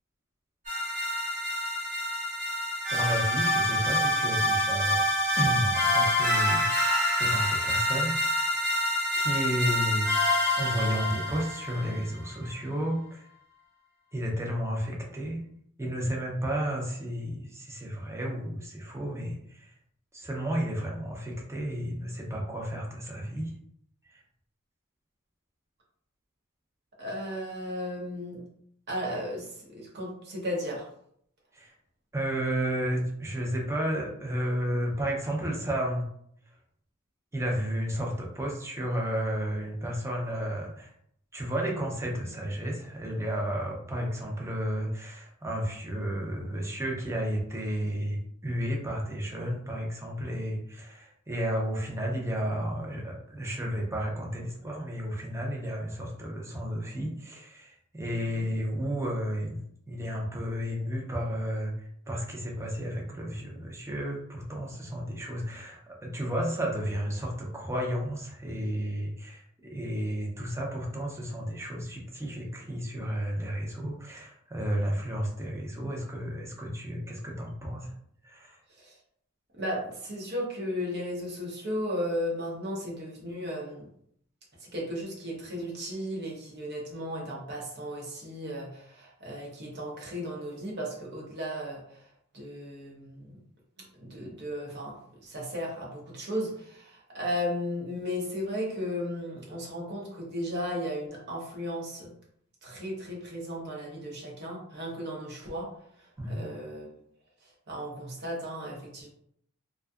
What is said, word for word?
Dans la vie, je ne sais pas si tu as déjà rencontré ce genre de personne qui, en voyant des posts sur les réseaux sociaux, il est tellement affecté, il ne sait même pas si, si c'est vrai ou c'est faux, mais seulement il est vraiment affecté et il ne sait pas quoi faire de sa vie. Hem, ah, c'est quand c'est-à-dire? Euh, je sais pas, euh, par exemple, ça, il a vu une sorte de post sur euh, une personne, euh, tu vois les conseils de sagesse. Il y a, par exemple, euh, un vieux monsieur qui a été hué par des jeunes, par exemple, et, et euh, au final, il y a, euh, je ne vais pas raconter l'histoire, mais au final, il y a une sorte de leçon de vie et où euh, il est un peu ému par, euh, par ce qui s'est passé avec le vieux monsieur. Pourtant, ce sont des choses, euh, tu vois, ça devient une sorte de croyance et, et tout ça, pourtant, ce sont des choses fictives écrites sur euh, les réseaux, euh, l'influence des réseaux. Est-ce que, est-ce que tu, qu'est-ce que tu en penses? Bah, c'est sûr que les réseaux sociaux, heu, maintenant, c'est devenu, hem, c'est quelque chose qui est très utile et qui honnêtement est un passe-temps aussi, heu heu, qui est ancré dans nos vies parce qu'au-delà, heu, de, mmh, de de enfin, ça sert à beaucoup de choses. Hem, mais c'est vrai que, mmh, on se rend compte que déjà il y a une influence très, très présente dans la vie de chacun, rien que dans nos choix. Mhm. Heu, bah, on constate, hein, effectivement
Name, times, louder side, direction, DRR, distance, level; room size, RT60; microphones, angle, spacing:
sound 1, 0.6-11.9, left 1 dB, 35° right, 1.2 m, -27 dB
voice 1, 2.9-5.0 5.4-8.2 8.5-10.1 10.6-13.3 14.1-15.4 15.8-19.7 20.1-23.5 24.1-24.2 31.5-31.7 32.1-36.0 37.3-40.9 41.3-59.6 59.9-61.7 62.1-77.9 78.2-78.6 106.2-106.4, equal, 15° right, -1 dB, 0.5 m, -32 dB
voice 2, 27.0-28.4 28.9-30.9 58.1-58.5 78.7-79.0 79.5-83.9 84.6-92.1 92.3-93.4 93.8-102.1 102.6-105.7 106.0-106.9 107.4-109.1, equal, 50° right, -3 dB, 0.9 m, -35 dB
2.6 x 2.2 x 2.3 m, 0.67 s
head